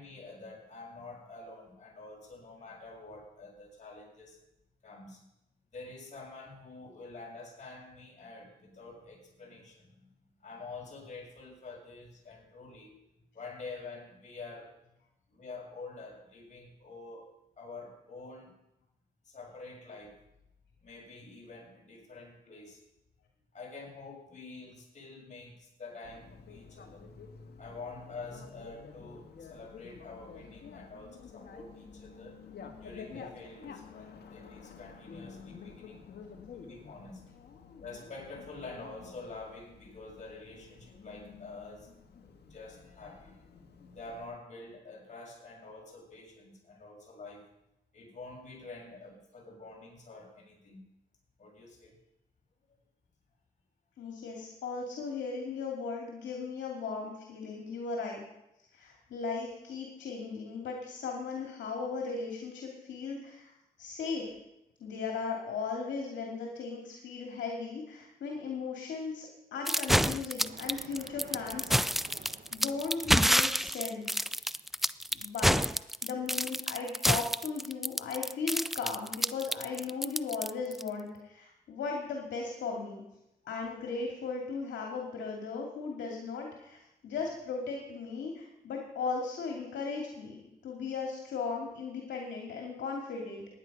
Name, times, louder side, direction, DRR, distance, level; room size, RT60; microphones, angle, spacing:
voice 1, 0.0-4.4 4.8-5.2 5.7-10.1 10.4-12.9 13.3-14.8 15.3-17.3 17.6-18.6 19.2-20.2 20.8-22.8 23.5-27.1 27.6-32.4 32.8-36.1 36.5-37.2 37.8-41.9 42.2-43.4 43.9-47.5 47.9-50.9 51.4-52.0 83.4-83.6, left 3 dB, 40° left, -2 dB, 7.0 m, -47 dB
Bicycle, 26.0-44.2, left 5 dB, 65° left, 1.8 m, -50 dB
voice 2, 54.0-58.2 58.7-63.5 63.8-64.2 64.8-72.0 72.5-74.2 75.1-75.6 76.0-83.0 83.5-86.8 87.0-93.6, left 4 dB, 80° left, 0 dB, 2.6 m, -37 dB
sound 1, 69.7-80.9, equal, ahead, 0.4 m, -28 dB
sound 2, 70.4-74.8, right 5 dB, 50° right, 1.7 m, -52 dB
16.0 x 10.0 x 5.5 m, 0.87 s
cardioid pair, 70°, 18 cm